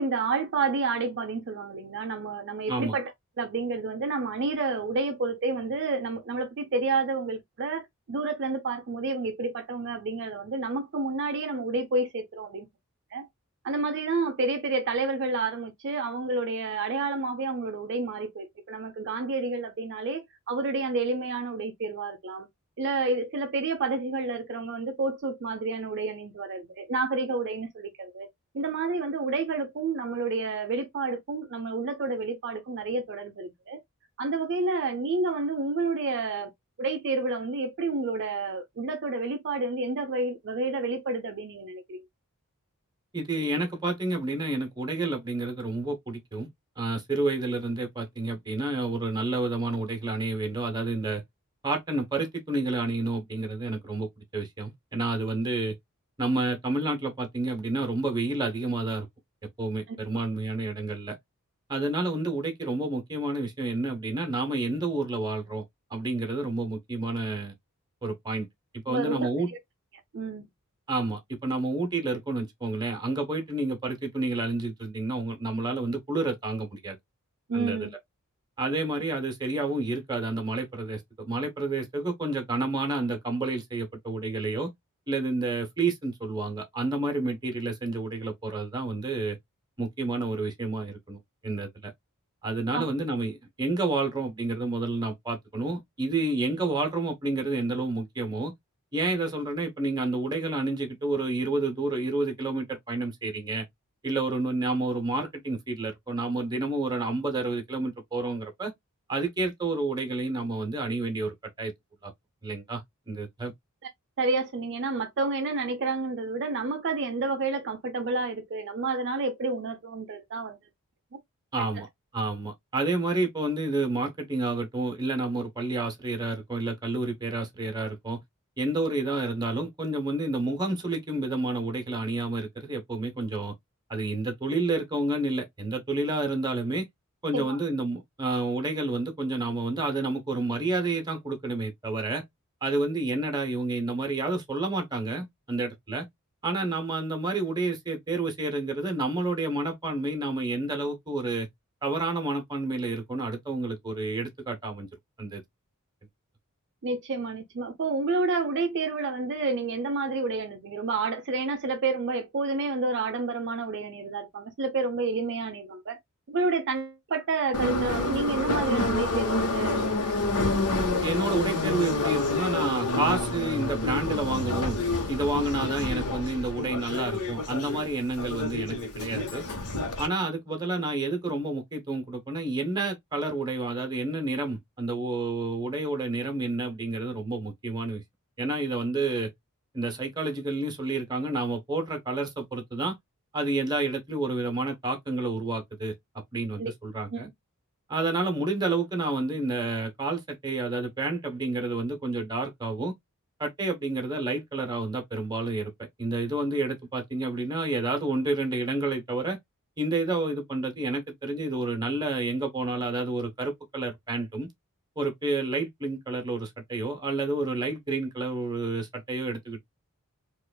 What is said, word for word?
இந்த ஆள் பாதி, ஆடை பாதின்னு சொல்லுவாங்க இல்லைங்களா? நம்ம நம்ம ஆமா. எப்படிப்பட்டவர்கள் அப்படிங்கிறது வந்து நம்ம அணியிற உடைய பொறுத்தே வந்து நம் நம்மள பத்தி தெரியாதவங்களுக்கு கூட தூரத்துல இருந்து பார்க்கும்போதே இவங்க இப்படிப்பட்டவங்க அப்படிங்கிறத வந்து நமக்கு முன்னாடியே நம்ம உடை போய் சேர்த்துரும் அப்படின்னு சொல்லுவாங்க. அந்த மாதிரி தான் பெரிய பெரிய தலைவர்கள் ஆரம்பிச்சு அவங்களுடைய அடையாளமாவே அவங்களோட உடை மாறி போயிருக்கு. இப்ப நமக்கு காந்தியடிகள் அப்படின்னாலே அவருடைய அந்த எளிமையான உடை தேர்வா இருக்கலாம். இல்ல இது சில பெரிய பதவிகள்ல இருக்கிறவங்க வந்து கோட் சூட் மாதிரியான உடை அணிந்து வர்றது, நாகரிக உடைன்னு சொல்லிக்கிறது. இந்த மாதிரி வந்து உடைகளுக்கும், நம்மளுடைய வெளிப்பாடுக்கும், நம்ம உள்ளத்தோட வெளிப்பாடுக்கும் நெறைய தொடர்பு இருக்கு. அந்த வகையில நீங்க வந்து உங்களுடைய உடை தேர்வுல வந்து எப்படி உங்களோட உள்ளத்தோட வெளிப்பாடு வந்து எந்த வகை வகையில வெளிப்படுது அப்படின்னு நீங்க நினைக்கிறீங்க? இது எனக்கு பார்த்தீங்க அப்படின்னா, எனக்கு உடைகள் அப்படிங்கிறது ரொம்ப புடிக்கும். அ சிறு வயதிலிருந்தே பார்த்தீங்க அப்படின்னா, ஒரு நல்ல விதமான உடைகள் அணிய வேண்டும். அதாவது இந்த காட்டன் பருத்தி துணிகள அணியணும் அப்படிங்கிறது எனக்கு ரொம்ப புடிச்ச விஷயம். ஏன்னா, அது வந்து நம்ம தமிழ்நாட்ல பார்த்தீங்க அப்படின்னா, ரொம்ப வெயில் அதிகமா தான் இருக்கும். எப்பவுமே பெரும்பான்மையான இடங்கள்ல. அதனால வந்து உடைக்கு ரொம்ப முக்கியமான விஷயம் என்ன அப்படின்னா, நாம எந்த ஊர்ல வாழ்றோம் அப்படிங்கிறது ரொம்ப முக்கியமான ஒரு பாயிண்ட். இப்ப ரொம்ப வந்து ரொம்ப நம்ம ஊ சரியா சொன்னீங்க. ம். ஆமா. இப்ப நம்ம ஊட்டியில இருக்கோம்னு வச்சுக்கோங்களேன், அங்க போயிட்டு நீங்க பருத்தி துணிகள் அணிஞ்சுட்டு இருந்தீங்கன்னா, உங்க நம்மளால வந்து குளிர தாங்க முடியாது, அந்த ம். இதுல. அதே மாரி அது சரியாவும் இருக்காது, அந்த மலை பிரதேசத்துக்கு. மலை பிரதேசத்துக்கு கொஞ்சம் கனமான அந்த கம்பளியில் செய்யப்பட்ட உடைகளையோ, இல்ல இந்த ஃப்ளீஸ்ன்னு சொல்லுவாங்க. அந்த மாரி மெட்டீரியல்ல செஞ்ச உடைகள போடுறது தான் வந்து முக்கியமான ஒரு விஷயமா இருக்கணும், இந்த இதுல. அதனால ஆமா. வந்து நம்ம எங்க வாழ்றோம் அப்படிங்கிறத முதல்ல நான் பார்த்துக்கணும். இது எங்க வாழ்றோம் அப்படிங்கிறது எந்த அளவு முக்கியமோ, ஏன் இத சொல்றேன்னா, இப்ப நீங்க அந்த உடைகள அணிஞ்சுகிட்டு ஒரு இருபது தூரம் இருபது கிலோமீட்டர் பயணம் செய்றீங்க. இல்ல ஒரு நு நாம ஒரு மார்க்கெட்டிங் ஃபீல்ட்ல இருக்கோம். நாம தினமும் ஒரு ஐம்பது, அறுபது கிலோமீட்டர் போறோங்கிறப்ப, அதுக்கேத்த ஒரு உடைகளையும் நம்ம வந்து அணிய வேண்டிய ஒரு கட்டாயத்துக்கு உள்ளாக்கும். இல்லைங்களா? இந்த இதுல. சரியா சொன்னீங்க. ஏன்னா மத்தவங்க என்ன நினைக்கிறாங்கன்றத விட, நமக்கு அது எந்த வகையில கம்ஃபர்டபுளா இருக்கு. நம்ம அதனால எப்படி உணர்றோம்ன்றது தான் வந்து முக்கியம். கரெக்ட்டா ஆமா, ஆமா. அதே மாரி இப்ப வந்து இது மார்க்கெட்டிங் ஆகட்டும், இல்ல நம்ம ஒரு பள்ளி ஆசிரியரா இருக்கோம், இல்ல கல்லூரி பேராசிரியரா இருக்கோம். எந்த ஒரு இதா இருந்தாலும் கொஞ்சம் வந்து இந்த முகம் சுளிக்கும் விதமான உடைகள அணியாம இருக்கிறது எப்பவுமே கொஞ்சம் அது இந்த தொழில்ல இருக்கவங்கன்னு இல்ல. எந்த தொழிலா இருந்தாலுமே கொஞ்சம் நிச்சயமா. வந்து இந்த மு அ உடைகள் வந்து கொஞ்சம் நாம வந்து அது நமக்கு ஒரு மரியாதைய தான் குடுக்கணுமே தவிர, அது வந்து என்னடா இவங்க இந்த மாரி யாரும் சொல்ல மாட்டாங்க, அந்த இடத்துல. ஆனா நம்ம அந்த மாரி உடைய சே தேர்வு செய்றதுங்கிறது நம்மளுடைய மனப்பான்மை, நாம எந்த அளவுக்கு ஒரு தவறான மனப்பான்மையில இருக்கோம்னு அடுத்தவங்களுக்கு ஒரு எடுத்துக்காட்டா அமைஞ்சிரும். அந்த இது. நிச்சயமா, நிச்சயமா. அப்போ உங்களோட உடை தேர்வுல வந்து நீங்க எந்த மாதிரி உடை அணிவீங்க? ரொம்ப ஆட சில ஏன்னா சில பேர் ரொம்ப எப்போதுமே வந்து ஒரு ஆடம்பரமான உடை அணியிறதா இருப்பாங்க. சில பேர் ரொம்ப எளிமையா அணிவாங்க. உங்களுடைய தனிப்பட்ட கருத்துல வந்து நீங்க எந்த மாதிரியான உடை தேர்வு வந்து என்னோட உடை தேர்வு எப்படி இருக்கும்னா, நான் காசு இந்த பிராண்டுல வாங்கணும். இத வாங்குனா தான் எனக்கு வந்து இந்த உடை நல்லா இருக்கும். அந்த மாரி எண்ணங்கள் வந்து எனக்கு கிடையாது. ஆனா, அதுக்கு பதிலா நான் எதுக்கு ரொம்ப முக்கியத்துவம் குடுப்பேன்னா, என்ன கலர் உடை அதாவது என்ன நிறம், அந்த உ உடையோட நிறம் என்ன அப்படிங்கிறது ரொம்ப முக்கியமான விஷயம். ஏன்னா, இத வந்து இந்த சைக்காலஜிக்கல்லயும் சொல்லியிருக்காங்க. நாம போடுற கலர்ஸ பொறுத்து தான், அது எல்லா இடத்துலயும் ஒரு விதமான தாக்கங்கள உருவாக்குது அப்படின்னு வந்து கண்டிப்பா. சொல்றாங்க. ம். அதனால முடிந்த அளவுக்கு நான் வந்து இந்த கால் சட்டை அதாவது பேண்ட் அப்படிங்கிறது வந்து கொஞ்சம் டார்க்காவும், சட்டை அப்படிங்கிறத லைட் கலராவும் தான் பெரும்பாலும் இருப்பேன். இந்த இது வந்து எடுத்து பார்த்தீங்க அப்படின்னா, ஏதாவது ஒன்று, இரண்டு இடங்களை தவிர, இந்த இத இது பண்றது எனக்கு தெரிஞ்சு இது ஒரு நல்ல எங்க போனாலும் அதாவது ஒரு கருப்பு கலர் பேண்ட்டும், ஒரு பெ லைட் பிங்க் கலர்ல ஒரு சட்டையோ, அல்லது ஒரு லைட் கிரீன் கலர் ஒரு சட்டையோ எடுத்துக்கிட்டு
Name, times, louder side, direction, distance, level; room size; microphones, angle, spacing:
voice 1, 0.0-3.1 3.4-7.8 8.1-12.7 13.1-13.3 13.6-22.5 22.8-28.3 28.5-33.8 34.2-36.5 36.8-42.0 59.9-60.0 68.9-69.3 70.1-70.5 77.5-77.9 92.7-92.9 114.2-120.6 137.3-137.6 156.8-166.0 166.3-169.9 196.6-196.7 197.1-197.2, right 3 dB, 55° right, 0.5 m, -29 dB
voice 2, 43.1-46.5 46.8-51.2 51.6-54.1 54.3-55.7 56.2-59.1 59.6-61.2 61.7-65.6 65.9-67.5 68.0-68.5 68.7-69.5 70.9-77.0 77.5-77.9 78.6-84.7 85.1-89.4 89.8-91.9 92.4-98.5 98.9-103.6 104.0-108.7 109.1-111.7 112.0-112.1 112.4-113.5 121.5-121.9 122.1-128.2 128.6-133.5 133.9-136.8 137.2-142.2 142.6-146.1 146.4-151.5 151.8-154.9 155.2-155.4 171.0-174.8 175.1-179.4 180.0-188.0 188.4-189.3 189.7-192.9 193.3-195.9 196.3-197.3 197.9-202.9 203.4-205.7 206.0-209.4 209.8-214.5 215.0-219.6, right 2 dB, 20° right, 0.9 m, -29 dB
Subway metro underground, 167.5-180.1, left 2 dB, 85° left, 1.0 m, -28 dB
4.6 x 2.4 x 2.2 m
head